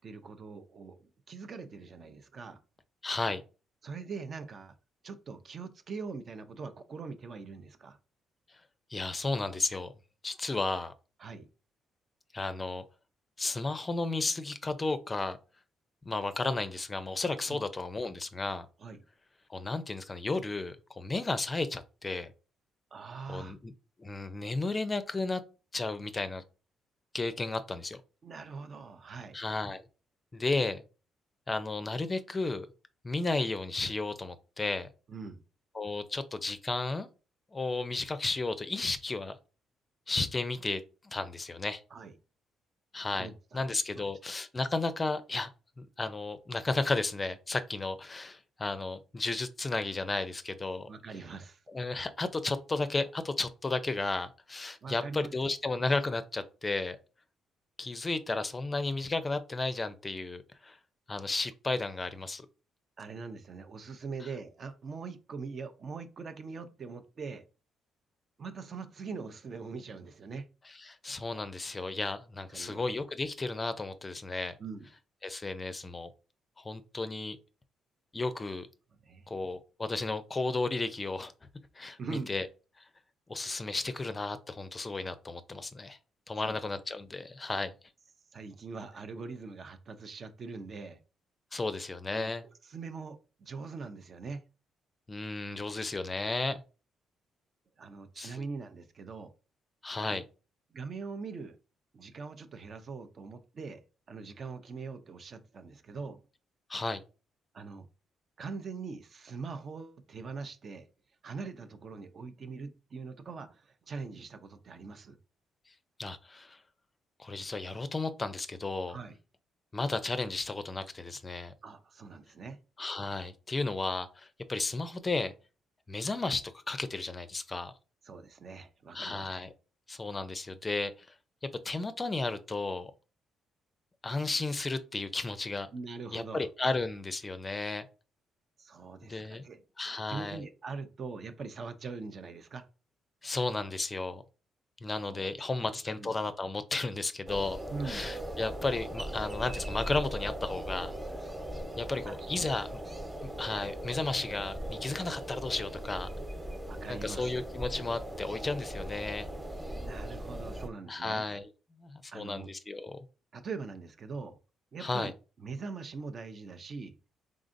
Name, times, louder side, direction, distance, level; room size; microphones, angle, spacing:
voice 1, 0.0-2.6 3.8-4.7 5.0-8.0 11.2-11.5 17.5-17.6 18.8-19.0 22.9-23.6 28.2-29.4 35.1-35.4 41.9-42.1 43.1-43.6 44.0-44.1 50.9-51.6 54.8-55.3 63.0-67.4 68.4-70.5 72.5-72.8 74.6-74.9 79.0-79.3 82.0-82.3 86.4-86.6 88.3-91.0 92.1-94.4 97.8-99.3 100.1-100.2 100.7-101.6 101.9-103.8 104.1-106.2 107.5-107.9 108.4-110.9 111.2-115.2 118.9-119.1 121.6-122.6 128.0-129.3 135.7-136.5 138.6-139.6 140.1-142.6 145.1-145.3 145.6-146.1 147.7-148.1 152.1-152.5 156.7-157.3 159.7-161.2 162.1-162.5 163.3-164.4 164.7-165.1 165.4-166.9, right 4 dB, 50° right, 0.6 m, -42 dB
voice 2, 3.0-3.4 8.9-9.9 10.2-10.9 12.3-12.8 13.4-15.4 16.1-18.7 19.5-22.3 23.3-23.7 24.0-25.4 25.7-26.4 27.1-28.0 29.3-29.8 30.3-30.8 31.5-32.7 33.0-34.9 35.7-37.1 37.5-39.4 40.1-41.8 42.9-45.5 45.8-50.9 51.7-57.0 57.8-60.8 61.1-62.4 70.8-74.5 75.2-76.1 76.6-77.4 78.1-78.7 79.3-81.3 81.8-82.5 82.8-82.9 83.3-86.0 86.3-87.7 91.5-92.4 95.1-96.6 98.2-98.4 99.8-100.2 106.7-107.0 116.0-116.6 117.2-119.0 119.7-121.5 122.8-125.3 125.9-127.7 128.9-129.5 129.9-131.1 131.6-132.9 134.0-135.7 136.1-137.9 139.0-139.5 139.8-140.4 143.2-144.2 144.8-147.6 147.8-150.9 151.8-152.8 153.2-156.1 156.9-159.3 160.9-161.5 161.8-163.0 164.8-165.1, left 3 dB, 25° left, 0.4 m, -33 dB
sound 1, 147.3-160.7, right 1 dB, 15° right, 1.1 m, -39 dB
3.8 x 3.6 x 2.6 m
cardioid pair, 90°, 0 cm